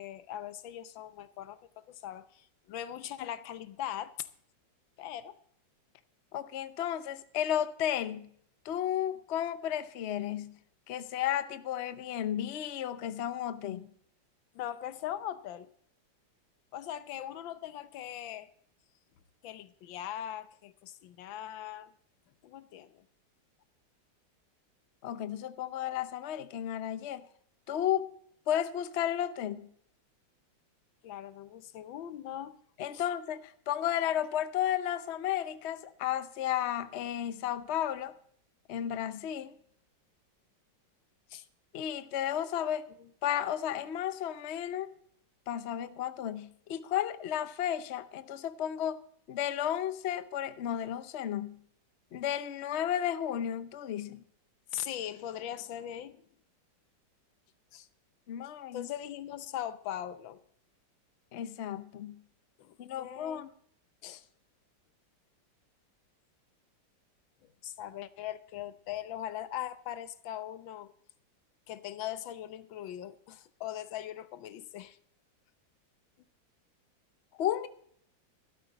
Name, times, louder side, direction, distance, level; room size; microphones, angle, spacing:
voice 1, 0.0-1.6 1.9-4.1 5.0-5.3 14.5-15.7 16.7-18.5 19.4-21.9 22.4-23.0 31.0-32.6 32.9-33.0 41.3-41.5 43.0-43.1 54.7-56.2 57.7-57.9 58.7-60.4 62.6-63.5 64.0-64.3 67.4-70.9 71.7-75.0, left 11 dB, 85° left, 1.6 m, -40 dB
voice 2, 6.3-8.3 8.6-10.5 10.9-13.9 25.0-27.3 27.7-28.1 28.5-29.7 32.8-38.2 38.7-39.6 41.7-42.9 43.2-44.9 45.5-49.0 49.3-51.6 52.1-54.2 58.3-58.9 61.3-62.2 62.8-63.5 77.4-77.7, left 10 dB, 60° left, 0.7 m, -33 dB
13.0 x 12.5 x 4.0 m
omnidirectional pair, 2.1 m